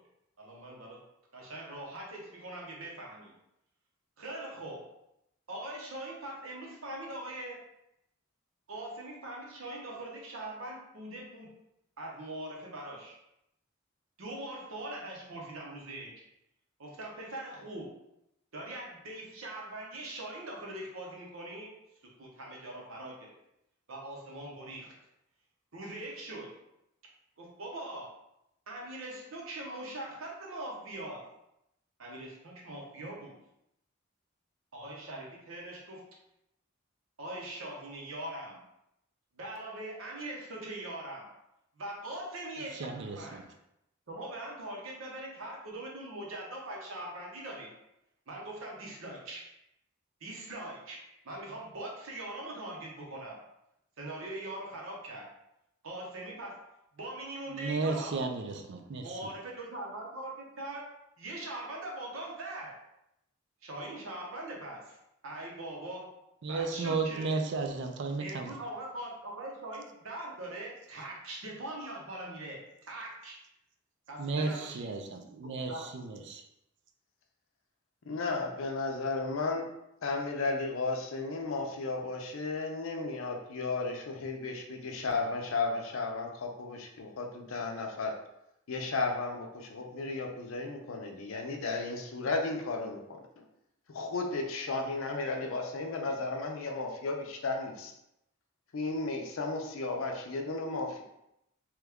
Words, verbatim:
الان من برات قشنگ راحت اکس میکنم که بفهمید. خیلی خوب. آقای شاهین پس امروز فهمید آقای قاسمی فهمید شاهین داخل دک شهروند بوده بود از معارفه براش. دو بار سوال ازش پرسیدم روز یک. گفتم پسر خوب داری از بیس شهروندی شاهین داخل دک بازی میکنی؟ سکوت همه جا را فرا گرفت و آسمان گریخت. روز یک شد گفت بابا امیر اسنوک مشخص مافیا. امیر اسنوک مافیا بود. آقای شریفی ترنش گفت آقای شاهین یارم به علاوه امیر اسنوک یارم و قاسمی شهروند شما به هم تارگت بزنید هر کدومتون مجزا فک شهروندی دارید. من گفتم دیسلایک دیسلایک من میخوام باکس یارامو تارگت بکنم. سناریوی یارو خراب کرد. قاسمی پس با مینیموم دیتا مرسی امیر اسنوک مرسی معارفه دو شهروند تارگت کرد یه شهروند با گام زد. شاهین شهروند پس ای بابا اسنوک مرسی عزیزم تایم تموم. آقای شاهین ده داره تک دفاع میاد بالا میره تک. مرسی عزیزم مرسی مرسی. نه به نظر من امیرعلی قاسمی مافیا باشه نمیاد یارشو هی بهش بگه شهروند شهروند شهروند کاپو باشه که بخواد تو ده نفر یه شهروند بکشه. خب میره یاکوزایی میکنه دی. یعنی در این صورت این کارو میکنه. تو خودت شاهین امیرعلی قاسمی به نظر من یه مافیا بیشتر نیست. تو این میثم و سیاوش یه دونه مافیا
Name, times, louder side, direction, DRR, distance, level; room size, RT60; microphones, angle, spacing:
voice 1, 0.4-1.0 1.3-3.3 4.2-4.8 5.5-7.6 8.7-11.5 12.0-13.1 14.2-16.1 16.8-17.9 18.5-21.7 22.2-23.4 23.9-24.9 25.7-26.5 27.4-28.1 28.7-31.2 32.0-33.3 34.7-36.0 37.2-38.6 39.3-41.3 41.8-43.4 44.1-47.7 48.3-49.4 50.2-51.0 51.2-53.4 54.0-55.2 55.8-56.6 56.9-58.2 59.0-60.8 61.2-62.7 63.6-65.0 65.2-66.1 66.5-67.4 68.2-73.4 74.1-74.8 75.7-75.8, right 1 dB, 85° right, -2 dB, 0.9 m, -41 dB
voice 2, 42.8-43.4 57.5-59.1 66.4-68.5 74.2-76.4, right 3 dB, 60° right, 5 dB, 0.4 m, -34 dB
voice 3, 78.1-79.7 80.0-88.1 88.7-93.4 93.9-97.9 98.7-101.0, left 3 dB, 80° left, 3 dB, 0.5 m, -34 dB
3.0 x 2.3 x 3.5 m, 0.83 s
head